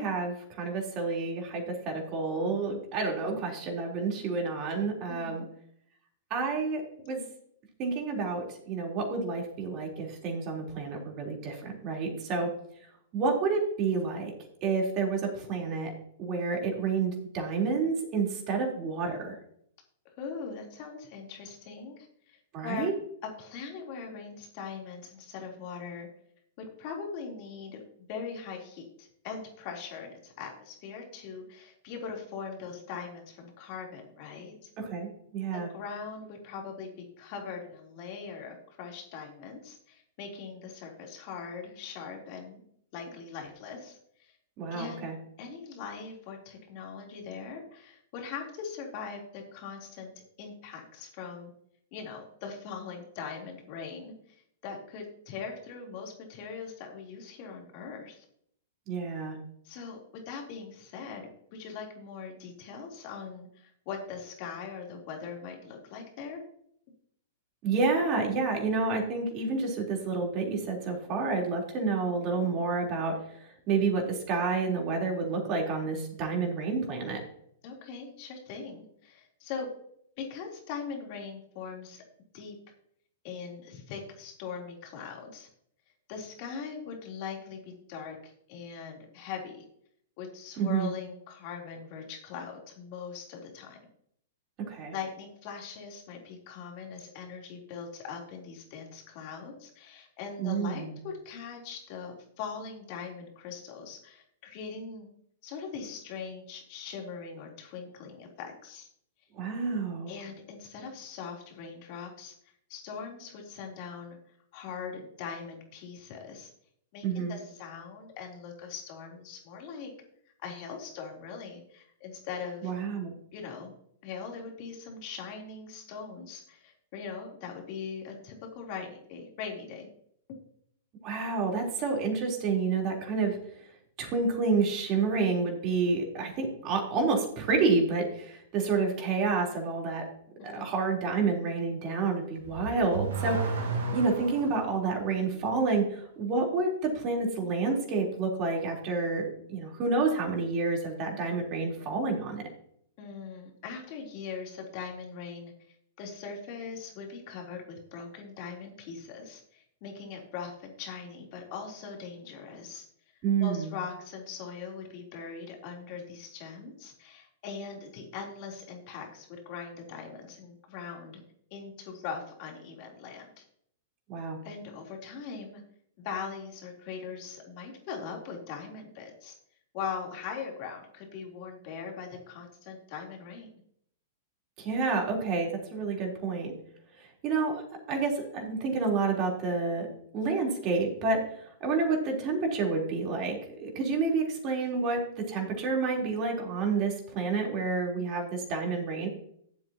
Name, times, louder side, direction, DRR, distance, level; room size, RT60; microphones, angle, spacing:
voice 1, 0.0-5.4 6.3-7.2 7.8-12.5 13.1-14.3 14.6-15.9 16.2-19.4 22.5-22.9 34.8-35.7 44.6-45.2 58.9-59.4 67.6-73.1 73.7-77.2 90.6-90.9 94.7-94.9 100.4-100.9 109.3-110.1 117.0-117.4 122.6-123.1 131.0-133.4 134.0-140.0 140.4-152.4 163.2-163.7 174.1-174.4 184.6-186.5 187.0-187.6 187.9-189.9 190.1-199.1, right 4 dB, 40° right, 0 dB, 3.8 m, -29 dB
voice 2, 5.1-5.5 20.2-22.0 22.3-22.9 23.4-26.1 26.6-27.8 28.1-34.7 35.5-36.9 37.2-42.6 42.9-44.4 44.7-45.1 45.4-50.1 50.4-51.5 51.9-58.3 59.6-60.0 60.3-66.4 77.6-79.7 80.2-82.0 82.3-82.6 83.2-85.5 86.1-89.6 90.2-93.8 94.9-105.1 105.4-108.9 110.1-114.2 114.5-116.5 116.9-119.9 120.4-122.7 123.3-123.7 124.0-129.9 140.4-140.7 153.0-162.8 163.4-171.1 171.5-173.4 174.4-175.6 176.0-179.3 179.7-183.5, left 6 dB, 50° left, 1 dB, 3.5 m, -41 dB
Car / Accelerating revving vroom, 142.4-144.6, right 4 dB, 70° right, 3.0 m, -32 dB
14.5 x 8.0 x 3.0 m, 0.68 s
hypercardioid pair, 110°, 0 cm